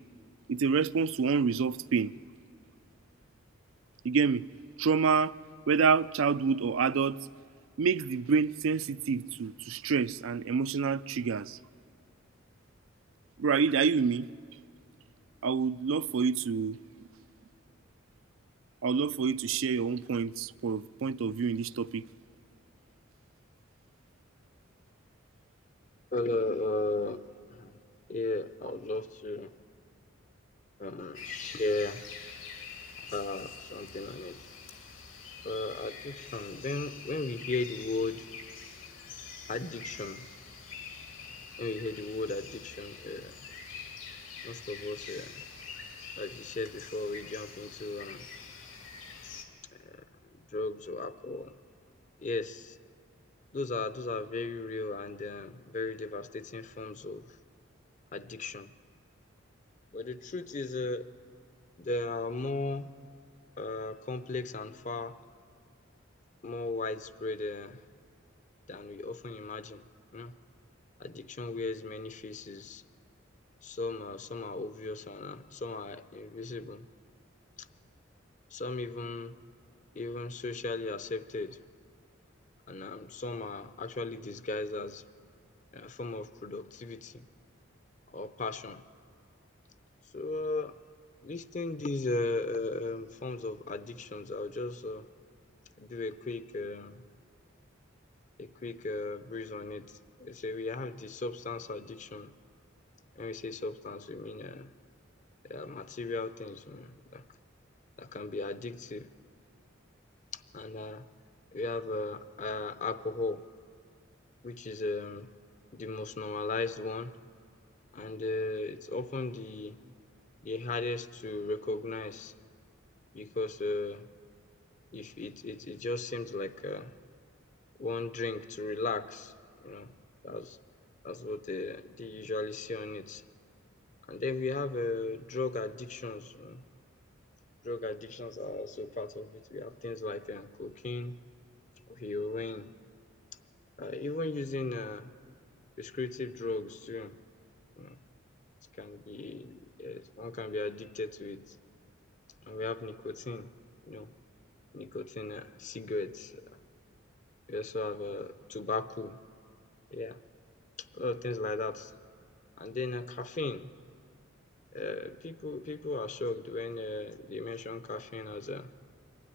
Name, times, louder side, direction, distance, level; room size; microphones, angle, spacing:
voice 1, 0.5-2.1 4.0-4.4 4.8-5.3 5.7-7.2 7.8-11.6 13.4-14.3 15.4-16.8 18.8-22.0, right 5 dB, 85° right, 0.4 m, -27 dB
voice 2, 26.1-27.2 27.5-27.8 28.1-29.5 30.8-32.1 33.1-34.4 35.4-38.3 39.5-40.3 41.6-43.4 44.4-45.5 46.2-48.3 49.8-51.5 52.2-52.8 53.5-57.4 58.1-58.7 59.9-61.1 61.8-62.9 63.6-65.2 66.4-67.8 68.7-69.8 70.1-70.3 71.0-72.8 73.6-76.9 77.6-77.7 78.5-79.3 79.9-81.6 82.7-85.0 85.7-87.3 88.1-88.8 90.1-90.7 91.2-95.1 95.8-96.9 98.4-102.3 103.2-104.7 105.4-107.2 108.0-109.1 110.3-111.0 111.5-113.4 114.4-115.3 115.7-117.1 117.9-119.8 120.4-122.3 123.1-124.1 124.9-126.9 127.8-129.3 129.6-129.9 130.2-130.6 131.0-133.2 134.1-136.6 137.6-141.2 141.9-142.7 143.8-145.1 145.8-147.1 147.8-148.0 148.8-151.6 152.5-153.5 153.9-154.1 154.7-156.6 157.5-159.2 159.9-160.2 160.9-161.9 162.6-163.7 164.7-168.7, left 3 dB, 35° left, 0.6 m, -36 dB
sound 1, 31.1-49.4, left 5 dB, 80° left, 2.6 m, -46 dB
24.5 x 12.5 x 10.0 m
head